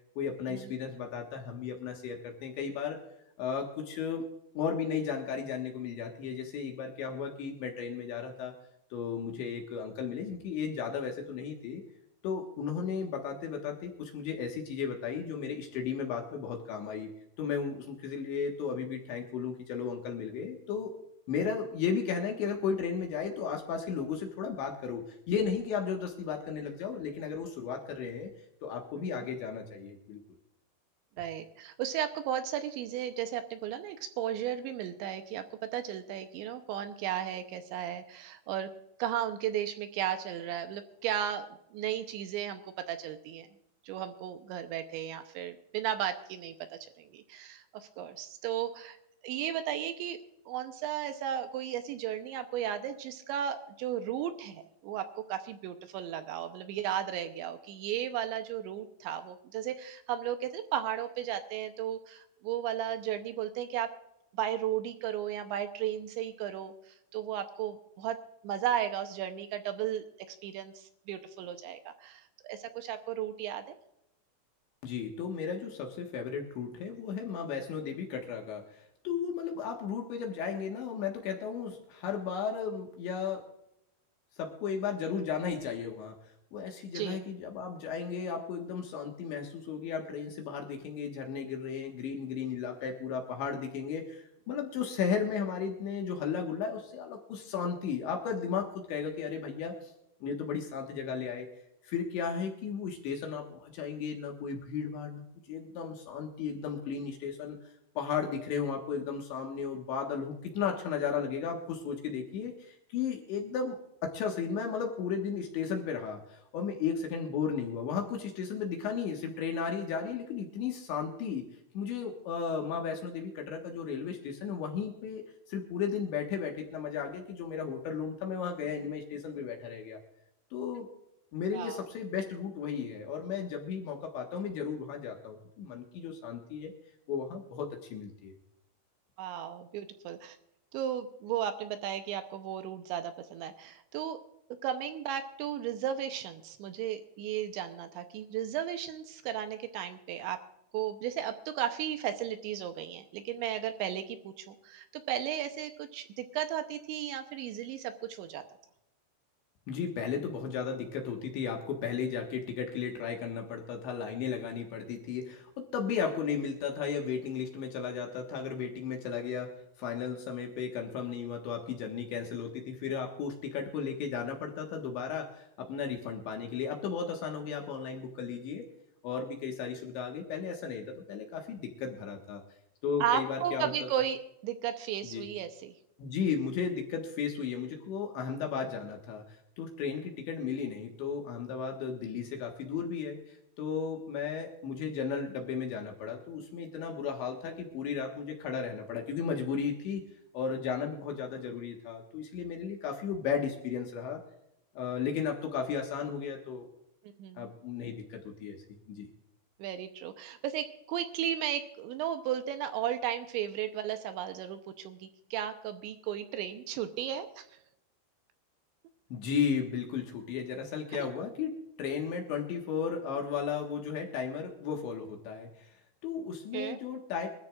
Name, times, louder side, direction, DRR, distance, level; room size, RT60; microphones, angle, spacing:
voice 1, 0.2-3.0 3.4-4.3 4.6-8.5 8.9-11.8 12.2-17.1 17.4-21.0 21.3-28.3 28.6-30.2 74.8-83.4 84.4-86.2 86.5-99.9 100.2-101.5 101.8-107.6 108.0-121.4 121.7-125.2 125.5-130.0 130.5-130.9 131.3-136.7 137.1-138.3 159.7-178.7 179.0-182.4 182.8-183.7 185.0-185.3 186.0-200.0 200.3-204.2 204.8-206.7 207.4-209.1 219.1-225.7 226.0-227.3, left 6 dB, 70° left, 2 dB, 3.6 m, -35 dB
voice 2, 29.0-29.3 31.2-35.4 35.7-38.7 39.0-41.5 41.7-43.5 43.9-49.0 49.2-50.2 50.5-63.9 64.3-68.2 68.4-70.0 70.4-73.8 86.9-87.2 131.5-131.8 139.2-140.4 140.7-144.2 144.6-150.4 150.7-158.4 183.0-184.2 184.4-185.7 207.2-207.5 209.6-217.6 220.9-221.1 226.5-226.8, right 10 dB, 80° right, 8 dB, 3.0 m, -35 dB
24.0 x 13.0 x 2.5 m, 0.81 s
omnidirectional pair, 5.6 m